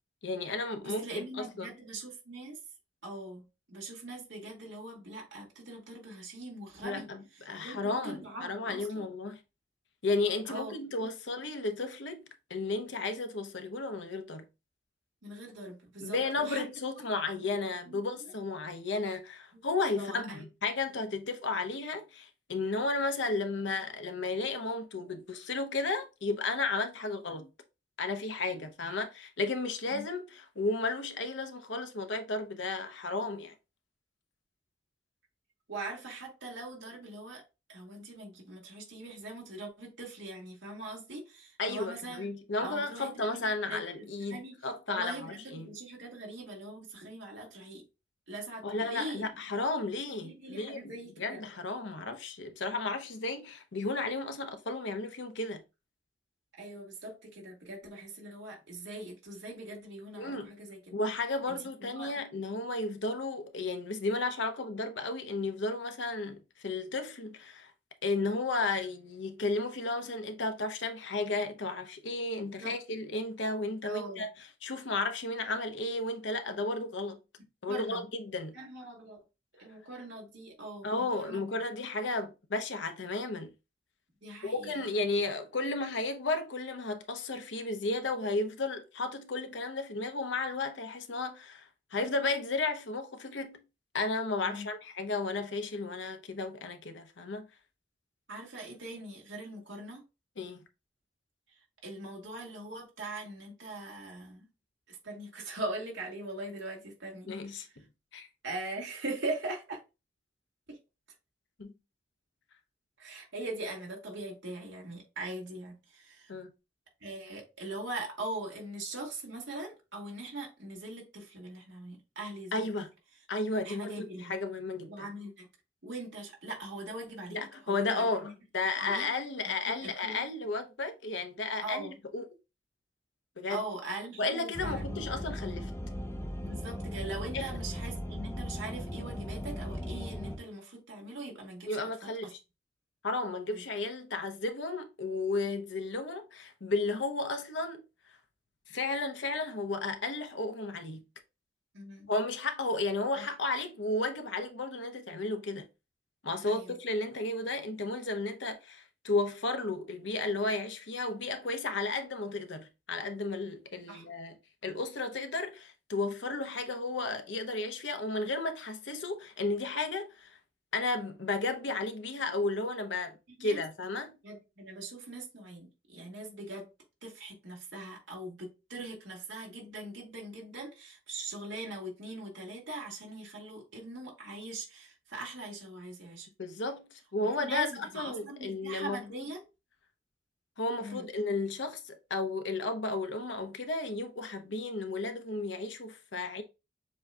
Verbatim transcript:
يعني أنا م بُصّي، لإن ممكن أنا أصلًا بجد باشوف ناس آه، باشوف ناس بجد اللي هو ب لأ، بتضرب ضرب غشيم وغبي، لأ ب غير ممكن حرام، حرام تعاقب عليهم أصلًا. والله. يعني أنتِ آه، ممكن توصّلي لطفلِك اللي أنتِ عايزة توصّليه له من غير ضرب، من غير ضرب، بالضبط، بنبرة وحتى صوت هو معيّنة، ببصّة معيّنة، هو آه، هيفهمها، أنا حاجة أنتم هتتفقوا عليها إن هو أنا مثلًا لمّا لمّا يلاقي مامته بتبُص له كده، يبقى أنا عملت حاجة غلط، أنا في حاجة فاهمة؟ لكن مش إمم، لازم وما لوش أي لازمة خالص موضوع الضرب ده حرام يعني. وعارفة حتى لو ضرب اللي هو هو أنتِ ما تجيب ما تروحيش تجيبي حزام وتضربي الطفل يعني، فاهمة قصدي؟ اللي هو أيوه مثلًا فاهماكِ، اللي هو آه، مثلًا تروحي خبطة تعملي مثلًا على الإيد، بتسخّني خبطة على والله ما أعرفش بجد كنت إيه. باشوف حاجات غريبة، اللي هو بتسخّني معلقة تروحي لاسعة آه لا، لأ، ليه؟ لأ، حرام ليه؟ ليه تعملي ليه؟ حاجات زي بجد كده؟ حرام، ما أعرفش بصراحة ما أعرفش إزاي بيهون عليهم أصلًا أطفالهم يعملوا فيهم كده. أيوه بالضبط كده، بجد باحس اللي هو إزاي أنتم إزاي بجد بيهون عليكم إمم، حاجة زي كده؟ وحاجة أنتِ برضه اللي تانية هو إن هُم يفضلوا يعني بس دي ما لهاش علاقة بالضرب أوي، إن يفضلوا مثلًا في الطفل إن هو يتكلموا فيه اللي هو مثلًا أنت ما بتعرفش تعمل حاجة، أنت ما أعرفش إيه، أنت بالضبط، فاشل، أنت، وأنت، وأنت، آه، شوف ما أعرفش مين عمل إيه وأنت لأ، ده برضه غلط، ده برضه غلط مقارنة، جدًا. يا نهار أبيض! المقارنة دي آه، آه، المقارنة المقارنة دي حاجة بشعة تمامًا. دي حقيقة وممكن فعلًا، يعني كل ما هيكبر كل ما هتأثّر فيه بزيادة، وهيفضل حاطط كل الكلام ده في دماغه، ومع الوقت هيحس إن هو هيفضل بقى يتزرع في مخه فكرة أنا ما باعرفش إمم. أعمل حاجة وأنا فاشل وأنا كده وأنا كده، فاهمة؟ عارفة إيه تاني غير المقارنة؟ إيه؟ الموضوع اللي هو بتاع إن أنت استني كنت هاقول لِك عليه والله دلوقتي استني ماشي. آآ إمم، هي دي أنا، ده الطبيعي بتاعي يعني عادي يعني. إمم، آآ اللي هو آه، إن الشخص مثلًا أو إن إحنا نذِل الطفل باللي إحنا عاملينه، أهل يذلّوا أيوه، الطفل، أيوه دي إحنا برضه دي جايبينك حاجة مهمة جدًا. وعاملينك وأنت ش لأ هو ده واجب لأ، عليك، هو هو ده واجب عليك إن آه، أنت ده تسمع عليه أقل، أقل، وتوجّهه أقل واجبك يعني ده أقل آه، حقوقه بجد، آه، أقل وإلا حقوقه كده ما فعلًا. كنتش أصلًا خلّفت. بالضبط كده، لو أنت اخلع، مش حاسس إن أنت مش عارف إيه واجباتك أو إيه إن أنت اللي المفروض تعمله، يبقى ما تجيبش يبقى ما أطفال أصلًا. تخلّفش. حرام ما تجيبش بالضبط، عيال تعذّبهم وتذلّهم باللي هو أصلًا فعلًا، فعلًا هو أقل حقوقهم عليك، اهم، هو مش حقه يعني هو بالضبط، حقه عليك وواجب عليك برضه إن أنت تعمل له كده، ما أصل هو أيوه، الطفل اللي أنت جايبه ده أنت مُلزم إن أنت توفّر له البيئة اللي هو يعيش فيها وبيئة كويسة على قد ما تقدر، على قد ما ال ال صح، الأسرة تقدر توفّر له حاجة هو يقدر يعيش فيها ومن غير ما تحسّسه إن دي حاجة أنا باجبّي عليك بيها أو اللي هو أنا ب في كده ناس فاهمة؟ بجد أنا باشوف ناس نوعين، يا ناس بجد تفحت نفسها أو بترهق نفسها جدًا، جدًا، جدًا شغلانة واتنين وتلاتة عشان يخلّوا ابنه عايش في أحلى عيشة هو عايز يعيشها، بالضبط، وهو وفي ده ناس ده أصلًا بتبقى أصلًا اللي مرتاحة المفروض ماديًا هو المفروض إمم، إن الشخص أو الأب أو الأم أو كده يبقوا حابين ولادهم يعيشوا في عيشة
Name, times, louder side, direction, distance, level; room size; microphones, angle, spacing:
voice 1, 0.2-1.7 6.8-9.4 10.0-14.5 16.0-27.5 28.0-33.5 41.6-45.7 48.6-55.6 60.2-60.6 60.9-67.7 68.0-74.3 74.6-77.2 77.6-78.6 80.8-83.5 84.4-93.6 93.9-97.5 100.4-100.6 107.3-107.8 108.1-108.3 111.6-111.8 116.3-116.5 122.5-122.9 123.3-125.1 127.3-132.2 133.4-133.6 134.2-135.7 137.3-137.5 141.7-142.4 143.0-147.8 148.7-151.0 152.1-155.7 156.2-164.4 164.6-170.3 170.7-174.2 186.4-187.7 187.9-189.2 190.6-196.4, left 3 dB, 85° left, 0.7 m, -33 dB
voice 2, 0.8-2.6 3.0-7.1 7.3-9.1 10.5-10.7 11.0-11.1 15.2-16.6 17.4-17.5 17.9-18.2 19.5-19.6 20.0-20.4 28.9-29.0 29.9-30.0 35.7-37.4 37.7-42.3 42.6-44.6 44.9-47.8 48.3-49.3 50.2-51.4 56.5-60.9 61.5-62.1 72.6-72.8 73.8-74.3 77.7-78.0 78.5-79.2 79.6-80.9 81.2-81.5 84.2-84.8 85.1-85.2 94.4-94.7 98.3-100.0 101.8-104.5 104.9-107.3 108.4-109.8 110.7-110.8 113.0-116.3 117.0-122.7 123.6-124.3 124.9-125.5 125.8-127.4 127.6-128.3 128.8-129.1 129.4-130.3 131.6-132.0 133.5-135.2 136.4-142.3 143.5-143.6 151.7-152.1 153.2-153.3 156.5-156.7 163.9-164.1 173.4-173.6 174.2-176.7 177.0-186.3 187.2-189.4 190.8-191.0, right 2 dB, 90° right, 2.0 m, -41 dB
sound 1, 134.5-140.4, equal, 15° left, 0.5 m, -38 dB
7.1 x 2.7 x 2.3 m
head